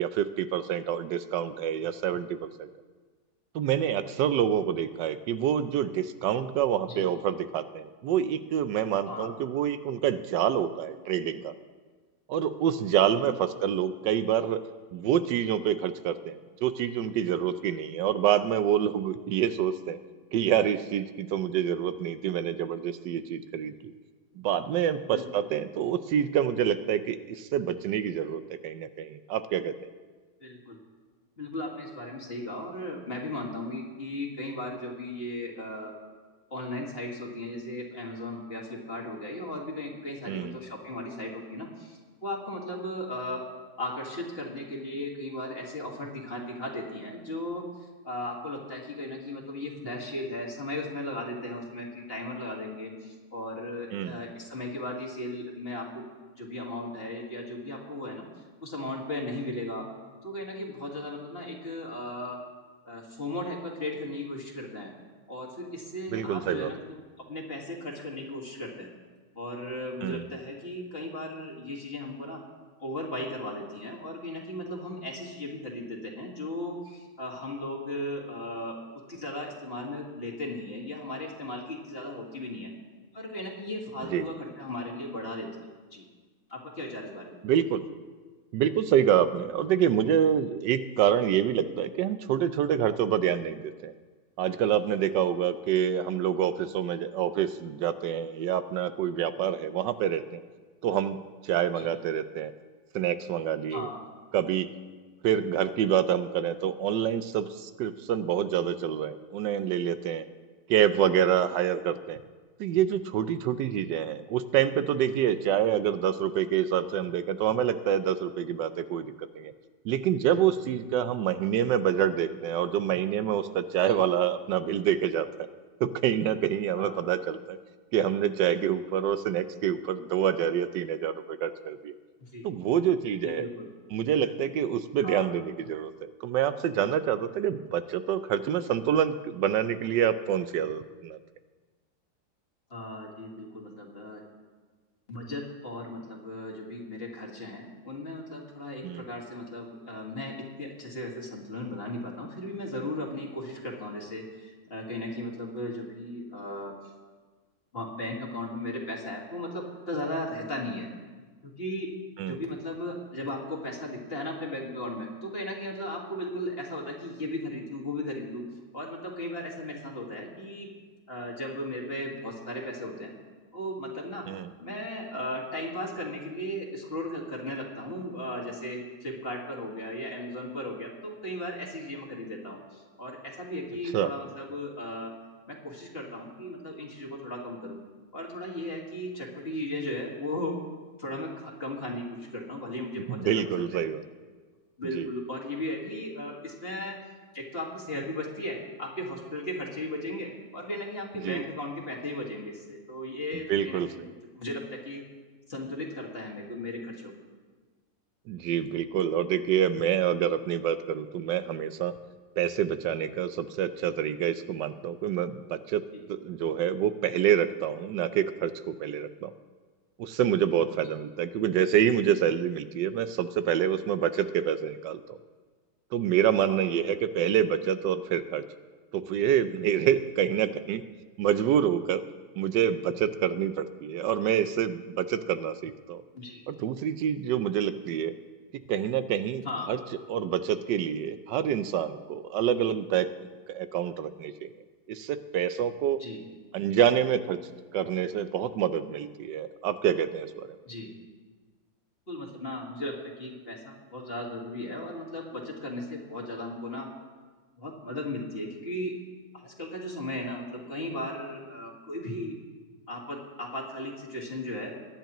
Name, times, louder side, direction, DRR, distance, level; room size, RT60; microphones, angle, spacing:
voice 1, 0.0-2.7 3.5-11.5 12.3-14.6 14.9-20.0 20.3-23.9 24.4-29.9 40.3-40.5 53.9-54.2 66.1-66.7 70.0-70.2 84.1-84.2 87.4-87.8 88.5-93.9 94.4-100.4 100.8-101.2 101.4-102.5 102.9-103.9 104.3-104.7 105.2-110.3 110.7-112.2 112.6-119.5 119.8-125.3 125.8-127.6 127.9-131.9 132.4-133.5 133.9-141.2 148.8-149.0 162.2-162.4 174.3-174.5 183.9-184.1 193.1-194.0 194.9-195.1 201.2-201.4 203.5-203.9 208.3-211.9 212.4-215.8 216.1-219.3 220.0-225.0 225.9-228.4 228.9-230.8 231.2-232.0 232.4-236.0 236.5-238.1 238.7-239.8 240.1-243.1 243.5-244.5 244.9-246.0 246.5-247.4 247.7-250.6, right 9 dB, 85° right, 12 dB, 1.3 m, -27 dB
voice 2, 30.4-30.8 31.4-35.9 36.5-43.5 43.8-47.6 48.0-56.1 56.4-58.2 58.6-59.9 60.2-62.4 62.8-64.9 65.3-67.0 67.3-68.9 69.4-72.4 72.8-78.8 79.1-82.7 83.1-85.5 85.9-86.0 86.5-87.3 101.7-101.9 103.7-104.0 113.6-113.7 123.9-124.0 126.8-127.0 132.2-132.5 133.2-133.7 135.0-135.3 142.7-144.2 145.1-156.7 157.7-160.9 161.4-161.9 162.3-168.4 168.7-170.7 171.1-173.1 173.5-174.2 174.6-185.1 185.5-187.8 188.1-190.6 191.0-193.8 194.8-197.0 197.3-205.0 205.5-207.1 215.9-216.0 226.5-226.7 236.1-236.4 239.4-239.7 246.0-246.2 250.6-250.9 252.1-256.9 257.6-259.0 259.3-262.4 262.9-264.8, left 1 dB, 35° left, -2 dB, 2.0 m, -36 dB
21.0 x 10.0 x 3.0 m, 1.4 s
omnidirectional pair, 1.8 m